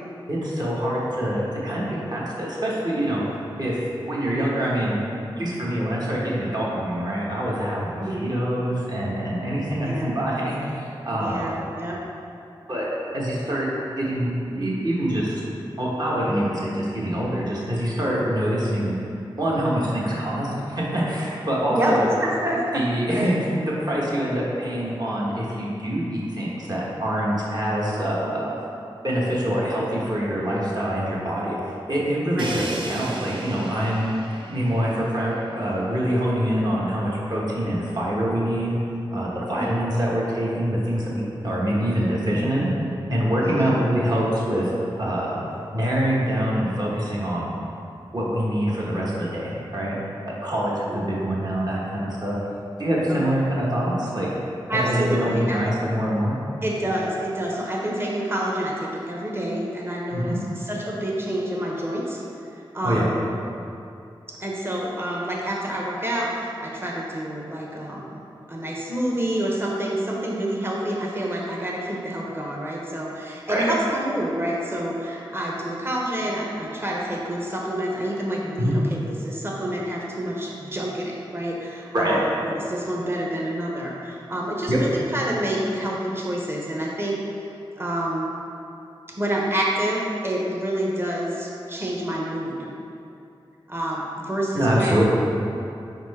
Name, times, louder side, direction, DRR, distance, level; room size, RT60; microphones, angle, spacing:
voice 1, 0.3-3.2 3.6-3.8 4.1-5.0 5.3-11.5 12.7-13.7 14.0-15.4 15.8-18.9 19.4-22.1 22.7-23.4 23.6-28.5 29.0-34.1 34.5-38.7 39.1-42.7 43.1-45.4 45.7-47.6 48.1-49.9 50.3-52.4 52.8-54.3 54.7-56.3 60.1-60.4 62.8-63.1 73.5-73.7 78.6-78.7 81.9-82.2 84.7-84.8 94.5-95.1, equal, 45° right, -5 dB, 1.4 m, -25 dB
voice 2, 8.0-8.3 9.8-10.1 11.1-12.0 21.7-21.9 22.2-22.8 23.1-23.3 32.3-32.5 39.4-39.7 43.4-43.8 50.9-51.2 53.1-53.4 54.7-55.6 56.6-62.2 62.7-63.2 64.4-68.2 68.5-87.2 87.8-88.3 89.1-92.7 93.7-95.1, right 1 dB, 25° right, -3 dB, 0.9 m, -28 dB
Crash cymbal, 32.4-36.2, right 1 dB, 60° right, 0.7 m, -35 dB
5.2 x 4.5 x 4.2 m, 2.6 s
wide cardioid pair, 60°, 9 cm